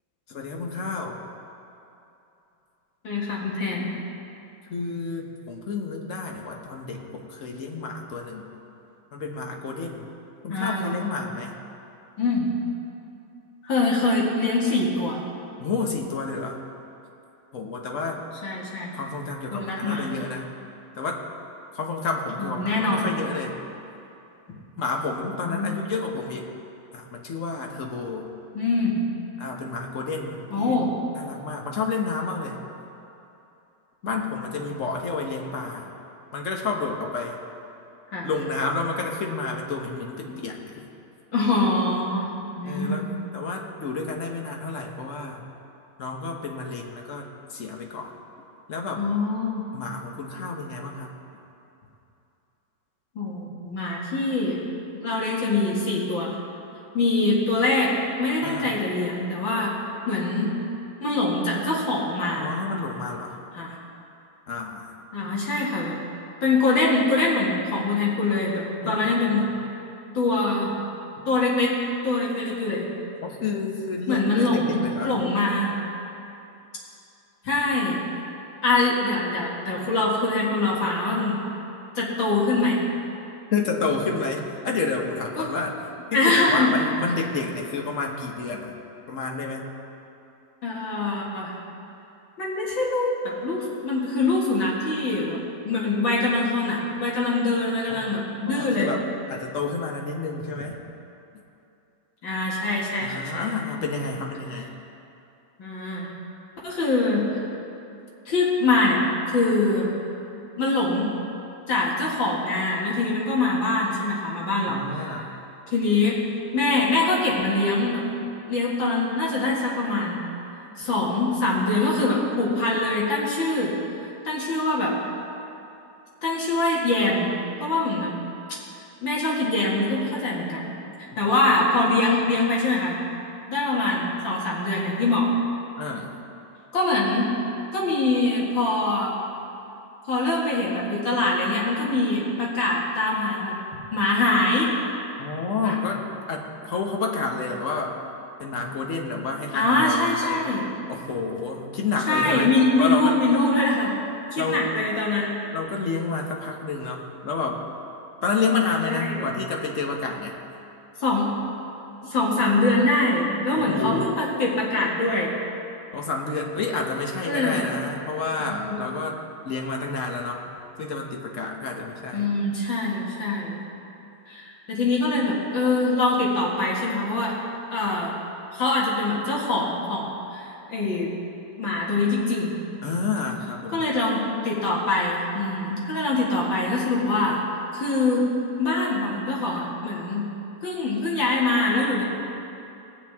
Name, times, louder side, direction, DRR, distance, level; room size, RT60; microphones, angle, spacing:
voice 1, 0.3-1.2 4.7-8.5 9.1-10.1 10.4-11.5 15.6-16.6 17.5-18.2 18.9-20.5 21.0-21.2 21.7-23.6 24.8-26.6 26.9-28.3 29.4-30.8 31.1-32.6 34.0-35.9 36.3-37.4 38.2-40.7 42.6-43.1 43.3-45.5 46.0-48.1 48.7-49.0 49.7-51.1 58.4-58.7 62.4-63.5 64.5-64.9 68.8-69.5 73.2-75.2 83.5-85.7 86.1-88.8 89.1-89.6 97.9-98.0 98.5-99.0 99.3-100.8 103.0-104.7 114.7-115.3 135.8-136.2 145.2-146.0 146.3-148.0 148.4-150.4 150.9-152.5 152.8-153.2 154.4-154.7 155.5-157.6 158.2-160.4 163.5-164.1 165.9-169.2 169.4-170.4 170.8-172.3 182.8-183.9, left 4 dB, 45° left, 1 dB, 1.2 m, -29 dB
voice 2, 3.0-3.9 10.5-11.0 12.2-12.5 13.6-15.2 18.4-19.0 19.5-20.2 22.4-23.2 25.5-25.7 28.5-29.0 30.5-30.9 38.1-38.3 41.3-42.3 42.6-43.1 48.9-49.6 53.2-54.6 55.0-56.4 56.9-57.9 58.2-59.7 60.1-60.5 61.0-62.5 63.5-63.7 65.1-66.0 66.4-69.4 70.1-70.8 71.3-71.7 72.0-72.9 74.1-75.8 77.4-78.0 78.6-81.4 81.9-82.8 85.4-85.5 86.1-86.8 90.6-91.5 92.4-95.4 95.6-98.9 102.2-103.5 105.6-106.1 106.6-107.2 108.3-109.9 110.6-111.1 111.7-115.1 115.7-116.2 116.5-118.1 118.5-120.2 120.8-123.8 124.2-125.0 126.2-127.3 127.6-128.2 129.0-130.7 131.2-133.0 133.5-135.3 136.7-137.3 137.7-139.1 140.1-143.6 143.9-144.7 145.6-145.8 149.5-150.6 152.1-153.9 154.3-155.3 158.9-159.3 161.0-161.3 162.1-165.3 167.3-167.6 168.4-168.8 172.1-173.6 174.3-177.4 177.7-178.1 178.5-180.1 180.3-181.1 181.6-182.5 183.7-187.4 187.7-188.3 188.6-190.3 190.6-192.0, left 2 dB, 70° left, -4 dB, 2.6 m, -24 dB
20.5 x 7.4 x 3.5 m, 2.8 s
omnidirectional pair, 2.2 m